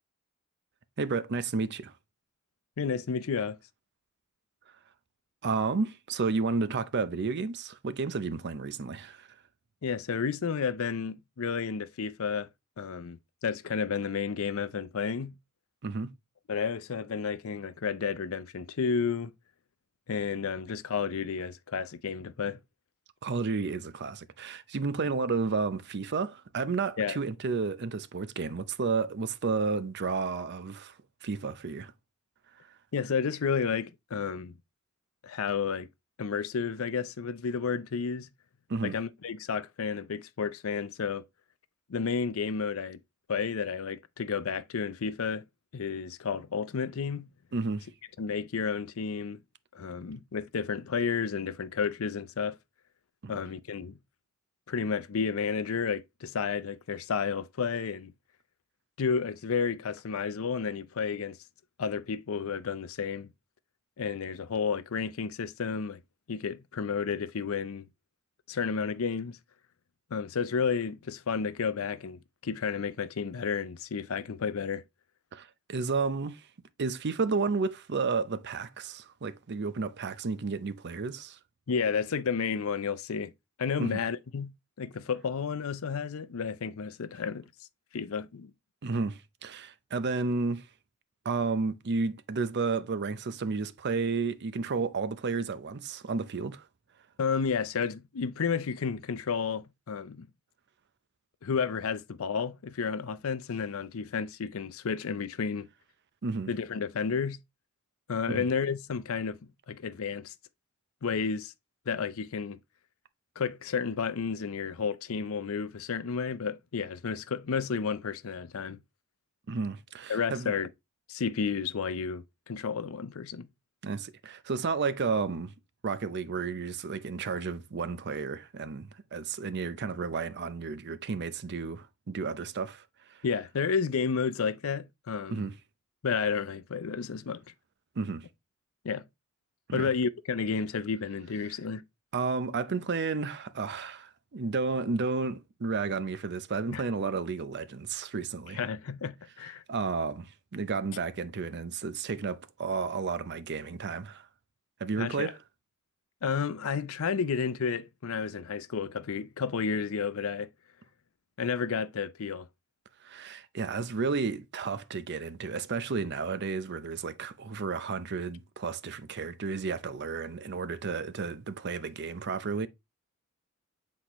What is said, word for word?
Hey Brett, nice to meet you. Hey, nice to meet you, Alex. Um, so you wanted to talk about video games? What games have you been playing recently? Yeah, so recently I've been really into FIFA. Um, that's kind of been the main game I've been playing. Hmm. But I also have been liking like Red Dead Redemption two and um, just Call of Duty as a classic game to play. Call of Duty is a classic. So you've been playing a lot of um FIFA. I'm not Yeah. too into into sports game. What's the what's the draw of FIFA for you? Yeah, so I just really like um how like immersive, I guess it would be the word to use. Like Hmm. I'm a big soccer fan, a big sports fan, so the main game mode I play that I like to go back to in FIFA is called Ultimate Team. Hmm. So you get to make your own team um, with different players and different coaches and stuff. Um, you can pretty much be a manager, like decide like their style of play and do it's very customizable, and then you play against other people who have done the same. And there's a whole like ranking system, like you get promoted if you win a certain amount of games. Um, so it's really just fun to go back and keep trying to make my team better and see if I can play better. Is um is FIFA the one with the the packs? Like that you open up packs and you can get new players? Yeah, that's like the main one you'll see. I know Hmm. Madden, like the football one also has it, but I think most of the time it's FIFA. Hmm. And then um you there's the the rank system. You just play, you control all the players at once on the field. Um, yeah, so it's you pretty much you can control um whoever has the ball if you're on offense, and then on defense you can switch in between the Hmm. different defenders. Uh, and there is some kind of like advanced ways that like you can click certain buttons and your whole team will move a certain way. But yeah, it's most, mostly one person at a time. Hmm. The rest Have are C P Us while you control the one person. I see. So it's not like um Rocket League where you're just like in charge of one player and as and you're kind of reliant on your your teammates to do do other stuff. Yeah, there is game modes like that, um, Hmm. but I don't really play those as much. Hmm. Yeah. What about you? What kind of games have you been into recently? Um, I've been playing. Uh, don't don't rag on me for this, but I've been playing a lot of League of Legends recently. Um, I've gotten back into it, and it's, it's taken up a, a lot of my gaming time. Have you ever played? Gotcha. Um, I tried to get into it when I was in high school a couple couple of years ago, but I I never got the appeal. Yeah, it's really tough to get into, especially nowadays where there's like over a hundred plus different characters you have to learn in order to to to play the game properly.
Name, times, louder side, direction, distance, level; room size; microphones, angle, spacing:
voice 1, 1.0-1.9 5.4-9.3 15.8-16.1 23.2-30.9 31.2-31.9 38.7-38.9 47.5-47.9 53.2-53.4 75.3-76.5 76.8-81.4 83.8-84.0 88.8-90.7 91.2-96.7 106.2-106.5 108.3-108.5 119.5-120.5 123.8-125.5 125.8-132.8 133.1-133.2 135.3-135.5 138.0-138.2 139.7-139.9 142.1-148.6 149.7-154.3 154.8-155.4 163.0-172.7, right 4 dB, 55° right, 0.6 m, -32 dB
voice 2, 2.8-3.6 9.8-12.5 12.8-15.3 16.5-19.3 20.1-22.6 27.0-27.2 32.9-34.5 35.2-35.9 36.2-38.3 38.8-41.2 41.9-43.0 43.3-45.4 45.7-47.3 48.2-49.4 49.7-52.6 53.3-54.0 54.7-58.1 59.0-61.4 61.8-63.3 64.0-66.0 66.3-67.8 68.5-69.4 70.1-74.8 81.7-83.3 83.6-84.5 84.8-87.5 87.9-88.5 97.2-100.3 101.4-105.7 106.5-107.4 108.1-109.4 109.7-110.3 111.0-111.5 111.9-112.6 113.4-118.8 120.1-120.7 121.1-123.5 133.2-135.5 136.0-137.4 138.8-139.0 139.7-141.8 146.7-146.8 148.5-149.6 155.0-155.3 156.2-160.5 161.4-162.5, left 6 dB, 75° left, 0.5 m, -31 dB
7.9 x 4.3 x 3.0 m
head